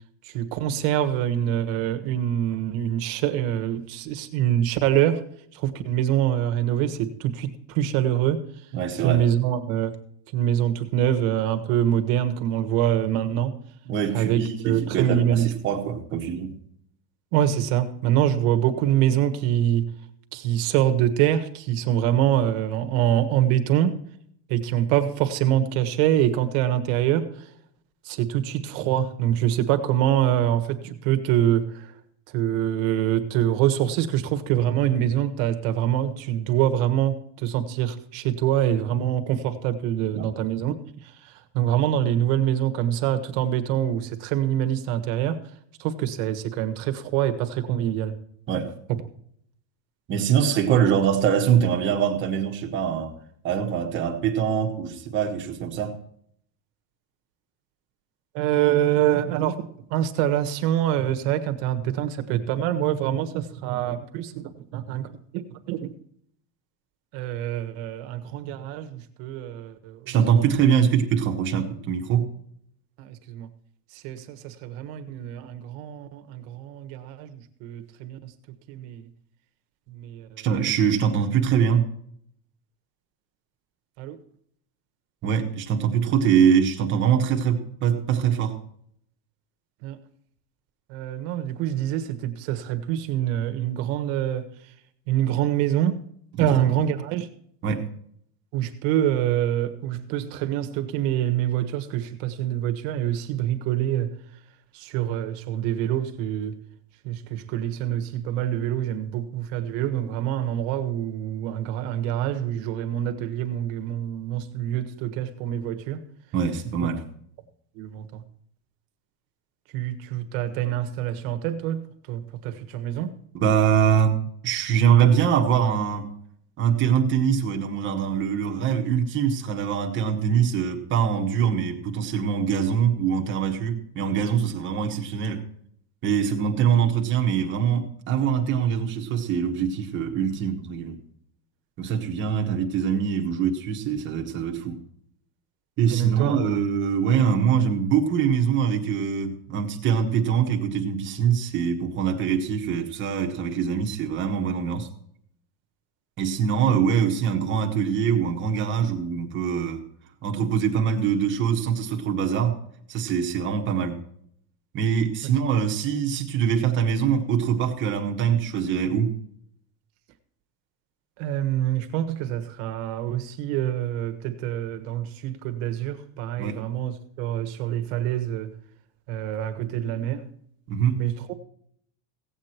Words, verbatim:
Tu conserves une, euh, une, une, cha- euh, une chaleur. Je trouve qu'une maison euh, rénovée, c'est tout de suite plus chaleureux Ouais, c'est qu'une vrai. maison, euh, qu'une maison toute neuve, euh, un peu moderne, comme on le voit euh, maintenant, Ouais, avec cubique et euh, qui peut très être assez minimaliste. froid, quoi, comme tu dis. Ouais, c'est ça. Maintenant, je vois beaucoup de maisons qui, qui sortent de terre, qui sont vraiment euh, en, en béton et qui n'ont pas forcément de cachet. Et quand tu es à l'intérieur, c'est tout de suite froid. Donc, je sais pas comment euh, en fait tu peux te, te, te ressourcer. Parce que je trouve que vraiment, une maison, t'as, t'as vraiment, tu dois vraiment te sentir chez toi et vraiment confortable de- dans ta maison. Donc vraiment dans les nouvelles maisons comme ça, tout en béton, où c'est très minimaliste à l'intérieur, je trouve que c'est c'est quand même très froid et pas très convivial. Ouais. Mais sinon, ce serait quoi le genre d'installation que tu aimerais bien avoir dans ta maison? Je sais pas, un- par exemple, un terrain de pétanque ou je sais pas, quelque chose comme ça. Euh, alors, installation, euh, c'est vrai qu'un terrain de pétanque, ça peut être pas mal. Moi, vraiment, ça sera plus un, un grand, euh, un grand garage où je peux euh, Je t'entends plus très bien. Est-ce que tu peux te rapprocher un peu de ton micro? Ah, excuse-moi. C'est, ça, ça serait vraiment une- un grand, un grand garage où je peux très bien stocker mes, mes, Je t'en- euh, je- je t'entends plus très bien. Allô? Ouais, je t'entends plus trop. T'es- je t'entends vraiment très, très, pas, pas très fort. Ah. Euh, non, mais du coup, je disais, c'était, ça serait plus une, une grande, euh, une grande maison, euh, Ok. un grand garage Ouais. où je peux, euh, où je peux très bien stocker mes, mes voitures parce que je suis passionné de voitures et aussi bricoler euh, sur, euh, sur des vélos parce que, je- que je collectionne aussi pas mal de vélos. J'aime beaucoup faire du vélo, donc vraiment un endroit où un, gra- un garage où j'aurai mon atelier, mon, mon, mon lieu de stockage pour mes voitures. Ouais, c'est pas Donc, mal. le montant. Tu, tu as, une installation en tête, toi, pour, toi- pour ta future maison? Bah, je- j'aimerais bien avoir un, un terrain de tennis, ouais, dans mon jardin. Le, le rêve ultime serait d'avoir un terrain de tennis, euh, pas en dur, mais potentiellement en gazon ou en terre battue. Mais en gazon, ce serait vraiment exceptionnel. Mais ça demande tellement d'entretien, mais vraiment, avoir un terrain en gazon chez soi, c'est l'objectif, euh, ultime, entre guillemets. Comme ça, tu viens, t'invites tes amis et vous jouez dessus, c'est, ça doit être, ça doit être fou. Et Et donc sinon, toi, euh, ouais, un- moi j'aime beaucoup les maisons avec euh, un petit terrain de pétanque à côté d'une piscine. C'est pour prendre apéritif et tout ça, être avec les amis, c'est vraiment bonne ambiance. Et sinon, euh, ouais, aussi un grand atelier ou un grand garage où on peut euh, entreposer pas mal de, de choses sans que ce soit trop le bazar. Ça, c'est, c'est vraiment pas mal. Mais sinon, euh, si, si tu devais faire ta maison autre part qu'à la montagne, tu choisirais où? Euh, je pense que ça sera aussi euh, peut-être euh, dans le sud, Côte d'Azur, pareil, Ouais. vraiment sur, sur les falaises euh, à côté de la mer. Mais Mhm. je trouve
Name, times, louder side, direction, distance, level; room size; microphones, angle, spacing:
voice 1, 0.2-5.2 5.5-8.4 9.0-9.9 10.3-13.5 14.1-15.5 17.3-19.8 20.3-23.9 24.5-27.5 28.0-31.9 32.3-45.4 45.8-48.1 58.3-65.9 67.1-70.1 70.4-70.5 73.0-73.5 73.9-78.3 78.7-79.0 79.9-80.5 84.0-84.2 89.8-90.0 90.9-94.5 95.1-96.0 96.4-97.3 98.5-104.1 104.7-106.5 107.0-116.0 117.8-118.2 119.7-123.2 145.9-146.6 165.2-165.3 171.2-178.5 179.1-180.2 181.0-181.3, right 11 dB, 45° right, 1.3 m, -25 dB
voice 2, 8.7-9.2 13.9-16.6 40.1-40.3 48.5-48.7 50.1-53.2 53.4-56.0 70.1-72.3 80.4-81.9 85.2-88.6 97.6-97.8 116.3-117.1 123.3-126.1 126.6-135.4 136.0-141.0 141.8-144.8 145.8-154.9 156.2-159.8 160.2-162.6 162.9-164.0 164.7-169.1 176.4-176.6 180.7-181.0, right 8 dB, 25° right, 1.3 m, -23 dB
16.5 x 8.2 x 4.4 m
cardioid pair, 175°, 45 cm